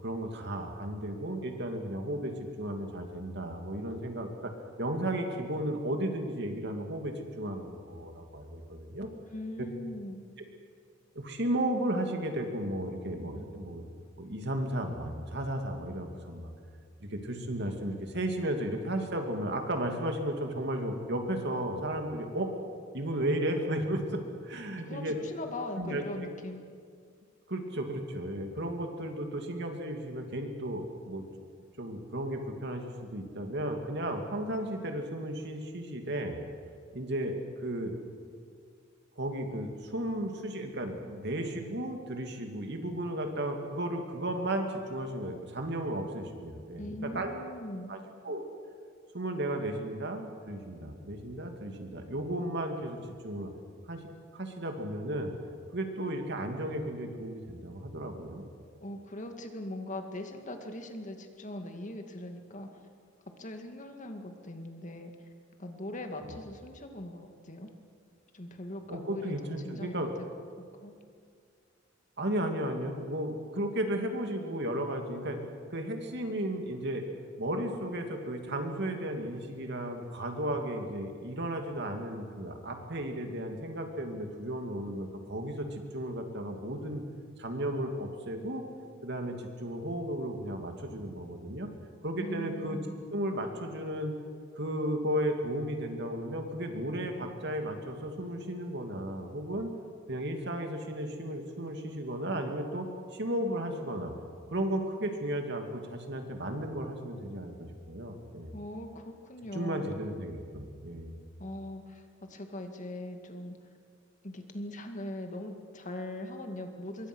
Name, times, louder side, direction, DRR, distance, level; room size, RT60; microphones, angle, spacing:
voice 1, 0.0-4.5 4.8-9.1 11.1-13.9 14.2-16.5 17.0-22.5 22.9-25.2 25.8-26.0 27.5-31.3 31.8-36.4 36.9-37.9 39.2-47.3 47.9-48.0 48.2-48.5 49.1-53.0 53.2-53.5 53.9-54.1 54.3-55.3 55.7-58.4 68.9-70.1 72.2-75.4 75.7-77.0 77.4-87.0 87.4-88.6 89.0-91.7 92.0-92.8 93.1-94.1 94.6-99.7 100.1-104.1 104.5-108.6 109.5-111.2, right 1 dB, 60° right, 4 dB, 2.6 m, -34 dB
voice 2, 9.2-10.2 24.8-26.6 46.8-47.9 58.8-62.7 63.4-65.1 65.6-67.7 68.3-70.1 70.6-70.9 92.2-92.9 108.5-109.9 111.4-113.6 114.2-117.1, left 1 dB, 40° left, 5 dB, 2.1 m, -41 dB
25.5 x 22.5 x 6.3 m, 2.1 s
head